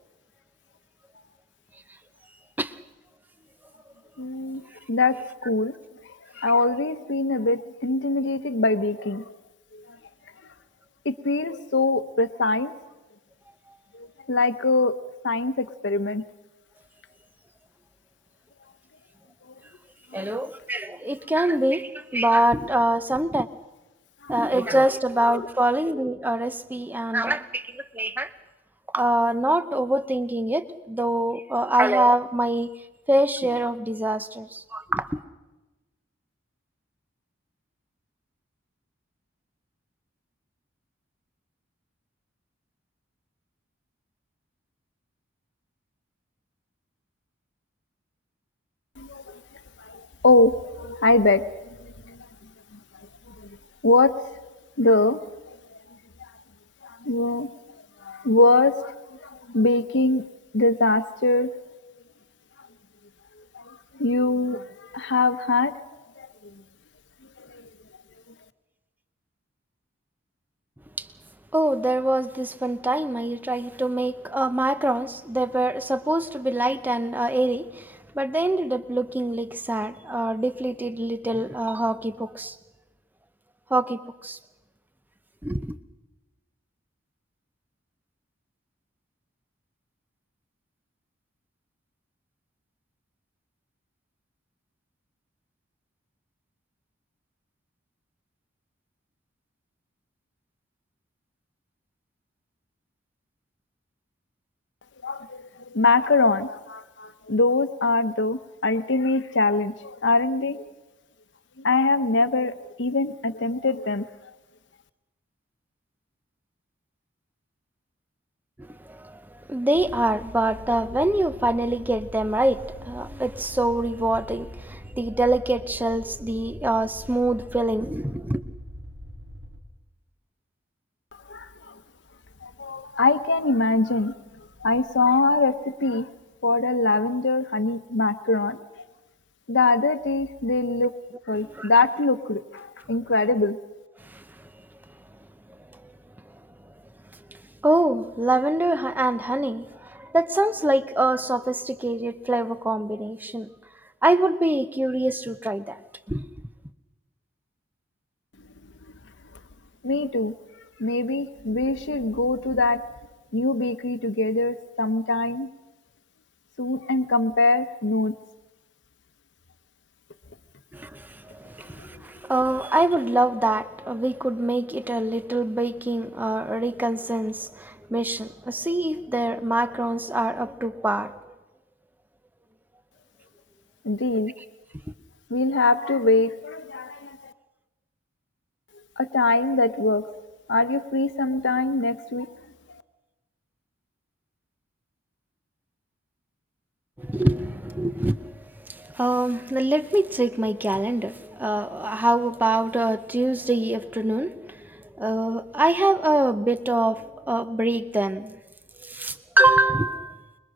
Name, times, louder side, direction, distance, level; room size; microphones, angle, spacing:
voice 1, 4.2-4.6 4.9-5.7 6.4-9.2 11.0-12.7 13.9-14.9 15.2-16.2 20.1-20.3 25.3-25.4 49.0-49.4 49.9-51.4 52.1-52.2 53.8-54.1 54.8-55.2 56.8-57.5 58.0-58.9 59.2-60.2 60.5-61.5 64.0-64.6 64.9-65.7 66.2-66.3 67.5-67.6 105.0-105.4 105.7-110.6 111.6-112.5 112.8-114.1 131.3-131.5 132.4-134.1 134.6-135.6 135.8-136.1 136.4-138.6 139.5-140.9 141.3-143.6 159.8-160.3 160.8-162.8 163.3-165.5 166.6-168.1 183.8-184.3 185.3-187.3 189.0-190.0 190.5-192.3, left 3 dB, 65° left, 0.9 m, -22 dB
voice 2, 20.1-23.5 24.3-28.3 28.9-32.7 33.1-35.2 71.0-71.1 71.5-82.6 83.7-84.4 85.4-85.8 118.6-128.4 140.8-140.9 141.4-141.7 144.0-144.2 145.8-145.9 147.3-153.5 154.0-155.8 156.1-156.2 170.7-181.3 184.4-184.5 197.0-198.3 198.6-208.4 208.8-210.2, right 1 dB, 10° right, 0.7 m, -24 dB
sound 1, 119.7-129.6, equal, 65° right, 3.2 m, -42 dB
25.5 x 22.5 x 6.4 m
head